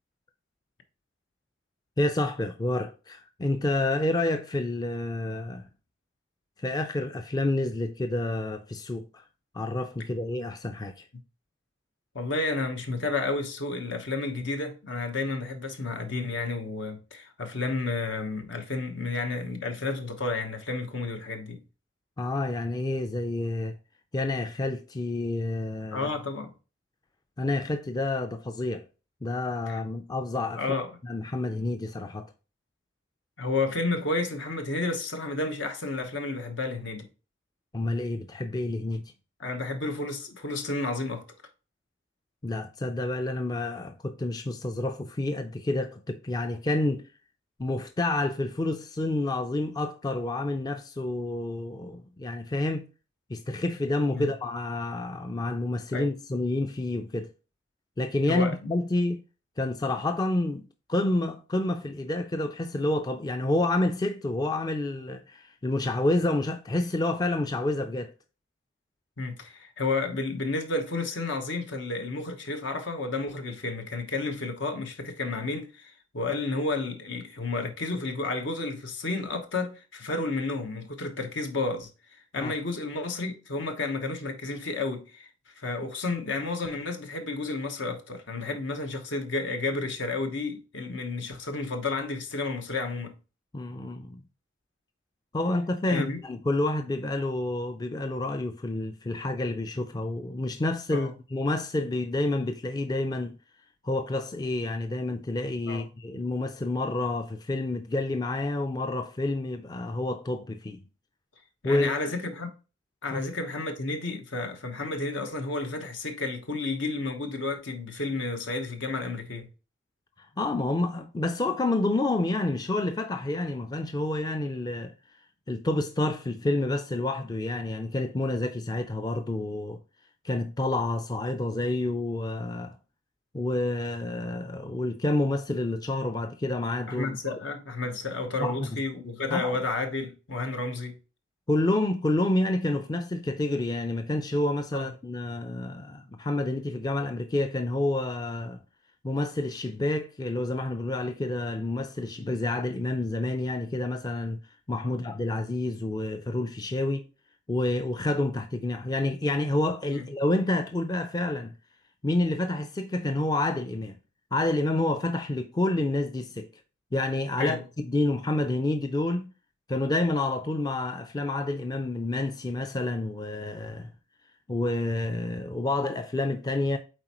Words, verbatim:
ايه يا صاحبي، اخبارك انت؟ ايه رأيك في ال في اخر افلام نزلت كده في السوق؟ عرفني كده ايه احسن حاجة. والله انا مش متابع قوي السوق الافلام الجديده. انا دايما بحب اسمع قديم يعني، وافلام آم، ألفين من يعني من الالفينات وانت طالع، يعني افلام الكوميدي والحاجات دي. اه، يعني ايه زي يعني يا خالتي؟ آه، اه طبعا. انا يا خالتي ده ده فظيع. ده من افظع افلام اه محمد هنيدي صراحة. هو فيلم كويس لمحمد هنيدي، بس الصراحه ده مش احسن الافلام اللي بحبها لهنيدي. امال ايه بتحب ايه لهنيدي؟ انا بحب له فول فول الصين العظيم اكتر. لا تصدق بقى اللي انا ما كنت مش مستظرفه فيه قد كده، كنت يعني كان مفتعل في الفول الصيني العظيم اكتر، وعامل نفسه يعني فاهم، يستخف دمه كده مم. مع مع الممثلين أي- الصينيين فيه وكده. لكن يعني هو دخلتي كان صراحة قمة قمة في الأداء كده، وتحس اللي هو طب يعني هو عامل ست، وهو عامل المشعوذة، ومش تحس اللي هو فعلا مشعوذة بجد. مم. هو بال- بالنسبة لفول الصين العظيم، فالمخرج شريف عرفة هو ده مخرج الفيلم، كان اتكلم في لقاء مش فاكر كان مع مين، وقال إن هو ال... ال- هم ركزوا في الجو... على الجزء اللي في الصين أكتر، في فرول منهم من كتر التركيز باظ. أما اه، الجزء المصري فهم كان ما كانوش مركزين فيه قوي. ف... وخصوصا يعني معظم الناس بتحب الجزء المصري أكتر. أنا بحب مثلا شخصية جا- جابر الشرقاوي دي من الشخصيات المفضلة عندي في السينما المصرية عموما. أمم. هو انت فاهم يعني كل واحد بيبقى له بيبقى له رأيه في ال- في الحاجة اللي بيشوفها، ومش نفس اه الممثل بي دايما بتلاقيه دايما هو كلاس ايه، يعني دايما تلاقي اه الممثل مرة في فيلم تجلي معاه، ومرة في فيلم يبقى هو الطب فيه. و يعني على ذكر محمد على ذكر محمد هنيدي، ف... فمحمد هنيدي اصلا هو اللي فتح السكه لكل الجيل الموجود دلوقتي بفيلم صعيدي في الجامعه الامريكيه. اه، ما هم بس هو كان من ضمنهم، يعني مش هو اللي فتح، يعني ما كانش هو يعني ال- التوب ستار في الفيلم بس لوحده، يعني يعني كانت منى زكي ساعتها برضو كانت طالعة صاعدة زيه، و... والكام ممثل اللي اتشهروا بعد كده معاه احمد دول. السقا احمد السقا وطارق واحمد، لطفي وغادة اه، وغادة عادل وهاني رمزي. كلهم كلهم يعني كانوا في نفس الكاتيجوري، يعني ما كانش هو مثلا اه آه، محمد هنيدي في الجامعه الامريكيه كان هو ممثل الشباك، اللي هو زي ما احنا بنقول عليه كده الممثل الشباك زي عادل امام زمان، يعني كده مثلا محمود عبد العزيز وفاروق الفيشاوي، و- وخدهم تحت جناحه، يعني يعني هو ال- لو انت هتقول بقى فعلا مين اللي فتح السكه، كان هو عادل امام. عادل امام هو فتح لكل الناس دي السكه، يعني علاء ايوه. ولي الدين ومحمد هنيدي دول كانوا دايما على طول مع افلام عادل امام، من منسي مثلا و... و... وبعض الافلام التانية.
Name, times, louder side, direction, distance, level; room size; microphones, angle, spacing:
voice 1, 2.0-5.7 6.6-9.2 9.5-11.0 22.2-23.8 24.1-26.1 27.4-28.8 29.2-30.6 31.0-32.3 37.7-39.1 42.4-47.0 47.6-52.9 53.3-57.3 58.0-59.2 59.6-68.1 82.4-82.5 93.5-94.2 95.3-103.4 103.8-110.8 111.6-112.0 113.1-113.2 120.4-124.9 125.5-129.8 130.2-132.7 133.3-137.4 138.4-138.5 139.3-139.5 141.5-148.6 149.0-154.4 154.7-157.1 157.5-161.5 162.0-164.0 164.3-166.5 166.9-169.3 169.7-173.9 174.5-176.8, left 2 dB, 20° left, 0.4 m, -29 dB
voice 2, 12.1-21.6 25.9-26.5 29.7-29.8 30.6-31.0 33.4-37.1 39.4-41.2 54.1-54.3 55.9-56.1 58.3-58.5 69.2-81.9 82.3-85.3 85.5-93.2 95.9-96.2 100.9-101.1 105.7-105.9 111.6-112.5 113.0-119.5 136.9-141.0 144.7-144.9 152.2-152.3 154.8-155.0 159.9-160.1 167.4-167.6, left 3 dB, 75° left, 1.1 m, -31 dB
7.7 x 4.4 x 2.9 m
head